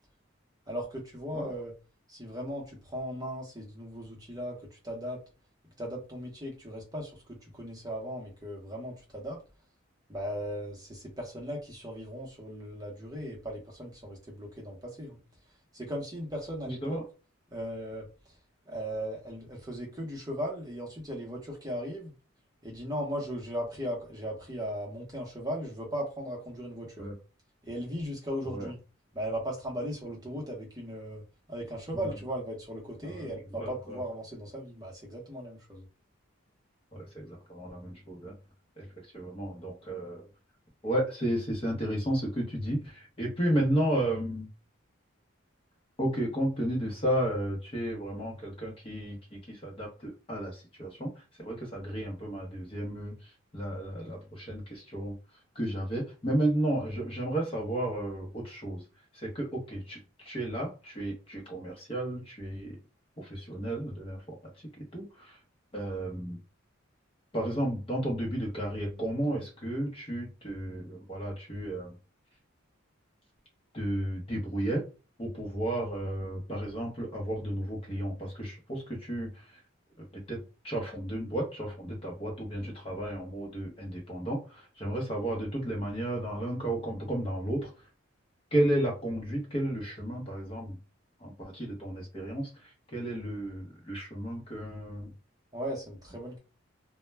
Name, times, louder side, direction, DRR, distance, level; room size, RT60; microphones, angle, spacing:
voice 1, 0.7-1.7 2.1-5.2 5.8-9.4 10.1-15.2 15.7-17.0 17.5-18.3 18.7-22.1 22.6-27.1 27.6-28.8 29.1-31.2 31.5-35.8 95.5-96.4, equal, 20° right, -1 dB, 0.7 m, -37 dB
voice 2, 16.7-17.0 27.0-27.2 28.4-28.7 33.0-33.3 33.6-34.0 36.9-38.3 38.8-40.2 40.8-44.5 46.0-55.1 55.5-58.8 59.1-62.8 63.2-64.4 64.8-65.4 65.7-66.4 67.3-72.0 73.7-74.8 75.2-79.6 80.1-87.7 88.5-90.8 91.2-95.1, right 1 dB, 25° left, 0 dB, 0.7 m, -33 dB
2.2 x 2.1 x 3.1 m, 0.33 s
head